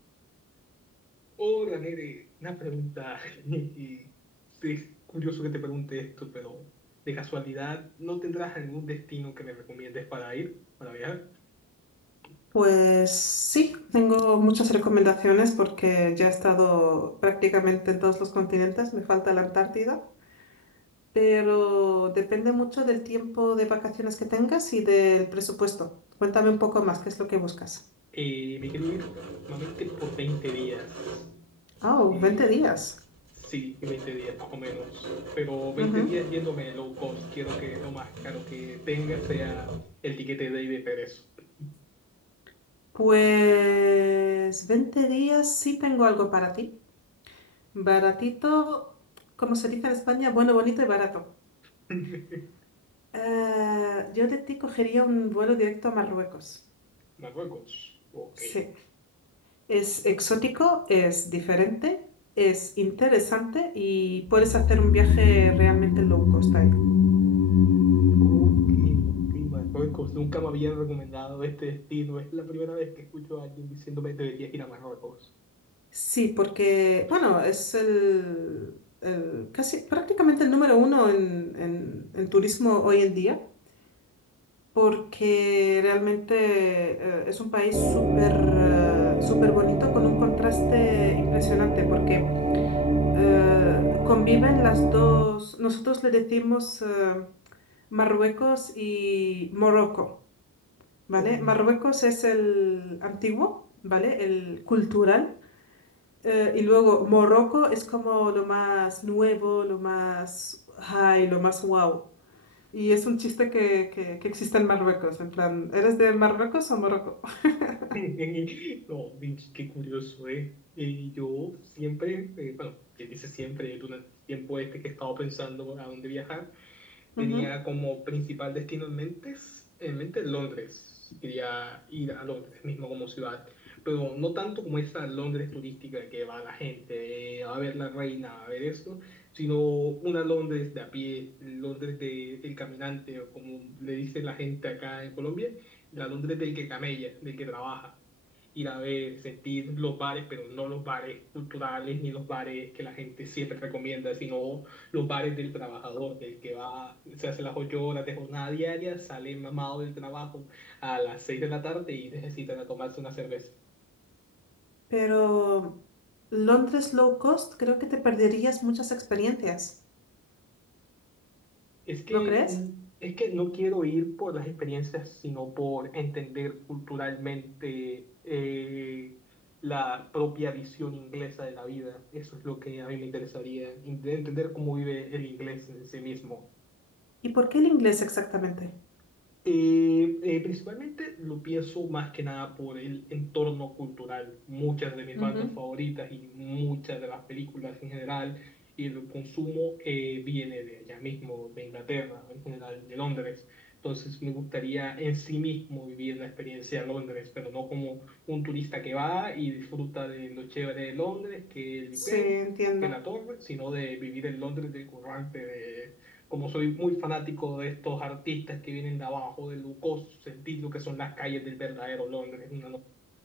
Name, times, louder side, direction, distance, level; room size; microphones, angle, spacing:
voice 1, 1.4-4.1 4.6-6.7 7.1-11.3 28.1-31.3 32.1-32.7 33.3-39.7 40.0-41.7 51.9-52.5 57.2-58.6 68.1-75.3 101.1-101.6 117.9-147.9 148.5-163.5 171.9-172.7 173.0-179.2 179.6-186.4 189.4-212.4 212.8-222.8, equal, 5° left, 4.0 m, -34 dB
voice 2, 12.5-20.0 21.2-25.9 26.2-27.8 31.8-32.9 35.8-36.1 42.9-46.7 47.7-48.9 49.4-51.2 53.1-56.6 58.5-58.7 59.7-62.0 62.4-66.7 75.9-78.7 79.0-83.4 84.8-92.2 92.5-92.8 93.1-97.3 97.9-100.1 101.1-103.6 103.8-105.3 106.2-112.0 112.7-117.8 127.2-127.5 164.9-165.7 166.3-169.7 172.1-172.5 187.2-188.7 195.2-195.5 212.0-212.9, left 3 dB, 45° left, 2.3 m, -23 dB
sound 1, 28.6-31.4 31.8-31.9 32.2-33.0 33.3-39.8, right 2 dB, 50° right, 3.5 m, -39 dB
sound 2, 64.3-70.8 71.0-71.1, left 8 dB, 70° left, 0.7 m, -21 dB
sound 3, 87.7-95.2, right 2 dB, 20° right, 1.7 m, -23 dB
19.0 x 9.5 x 7.7 m
wide cardioid pair, 70°, 34 cm